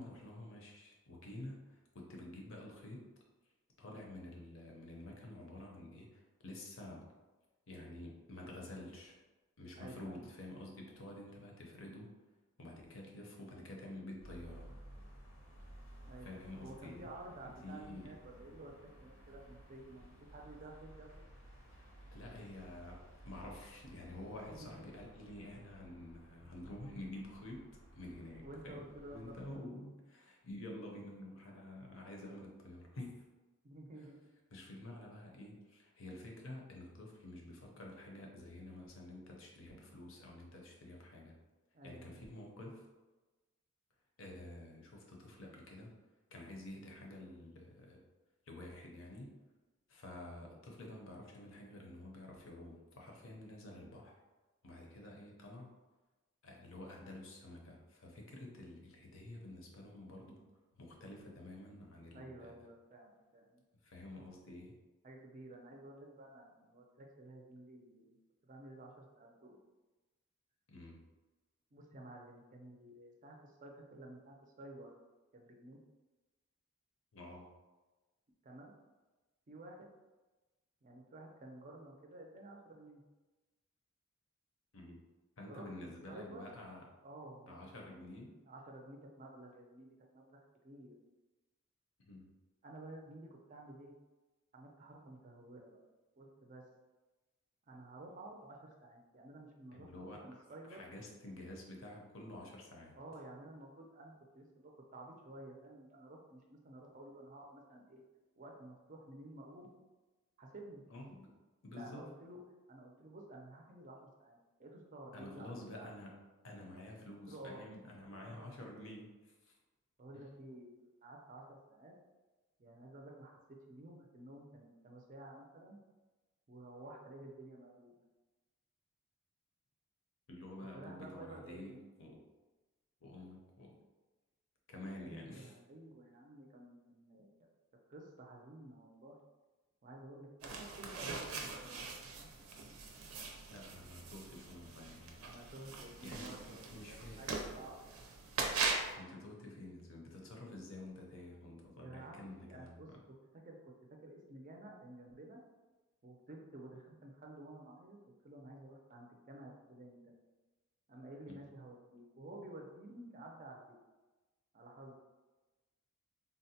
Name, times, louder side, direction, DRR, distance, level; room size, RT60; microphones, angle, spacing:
voice 1, 0.0-3.0 3.8-7.0 7.7-9.2 9.6-12.1 12.6-14.7 16.2-17.1 17.6-18.1 22.1-23.0 23.2-27.6 27.9-28.8 29.1-33.2 34.5-41.3 41.8-42.9 44.2-45.9 46.3-48.0 48.5-49.3 49.9-54.1 54.6-55.7 56.4-60.4 60.8-62.5 63.8-64.7 70.7-71.0 77.1-77.5 84.7-85.0 85.4-86.8 87.5-88.3 92.0-92.3 99.7-100.4 100.7-102.9 110.9-111.3 111.6-112.0 115.1-116.1 116.4-119.5 120.1-120.2 130.3-132.2 133.0-133.8 134.7-135.5 143.5-145.2 146.0-147.4 148.9-153.0 161.3-161.4, left 1 dB, 65° left, 0 dB, 0.7 m, -50 dB
voice 2, 9.8-10.3 16.1-21.2 24.5-24.8 28.4-29.8 33.6-34.2 41.7-42.3 62.1-63.6 65.0-68.1 68.4-69.6 71.7-74.9 75.3-75.8 78.4-78.7 79.5-79.9 80.8-83.0 85.5-85.7 86.1-86.5 87.0-87.6 88.4-91.0 92.6-93.9 94.5-95.8 96.2-96.6 97.7-100.8 103.0-108.0 108.4-109.7 110.4-110.8 111.7-112.4 112.7-115.9 117.3-117.7 118.2-118.6 120.0-120.7 121.0-121.9 122.6-125.8 126.5-127.9 130.7-131.8 135.0-137.3 137.9-139.2 139.8-141.9 142.1-142.3 145.2-147.8 151.8-152.9 153.4-153.7 154.0-155.4 156.0-160.1 160.9-163.8 164.5-165.0, right 1 dB, 35° right, 1 dB, 0.4 m, -52 dB
sound 1, 14.2-29.6, right 1 dB, 90° left, 0.9 m, -57 dB
sound 2, 140.4-148.9, right 4 dB, 90° right, 0.5 m, -41 dB
3.8 x 2.1 x 2.7 m, 1.2 s
head